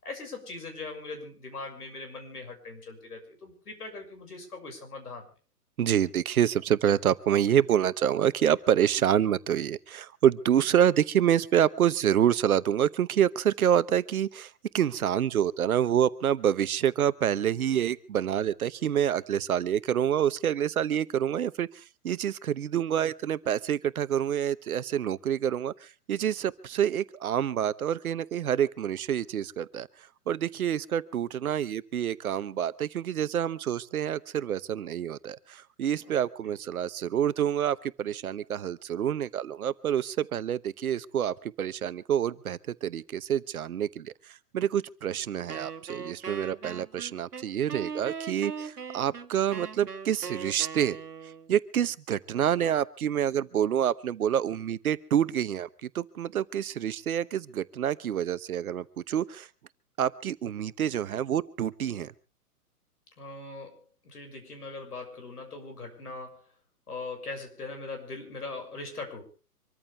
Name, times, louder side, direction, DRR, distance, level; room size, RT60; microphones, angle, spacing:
voice 1, 0.0-5.3 36.4-36.5 63.2-66.5 66.9-69.3, left 3 dB, 75° left, 4 dB, 6.6 m, -41 dB
voice 2, 5.8-29.9 30.3-44.1 44.5-51.0 51.5-59.5 60.0-62.1, right 9 dB, 65° right, 16 dB, 1.0 m, -27 dB
Wind instrument woodwind instrument, 45.5-51.5, right 6 dB, 85° right, 1.7 m, -39 dB
25.5 x 14.0 x 3.5 m, 0.35 s
figure-of-eight pair, 125°, 46 cm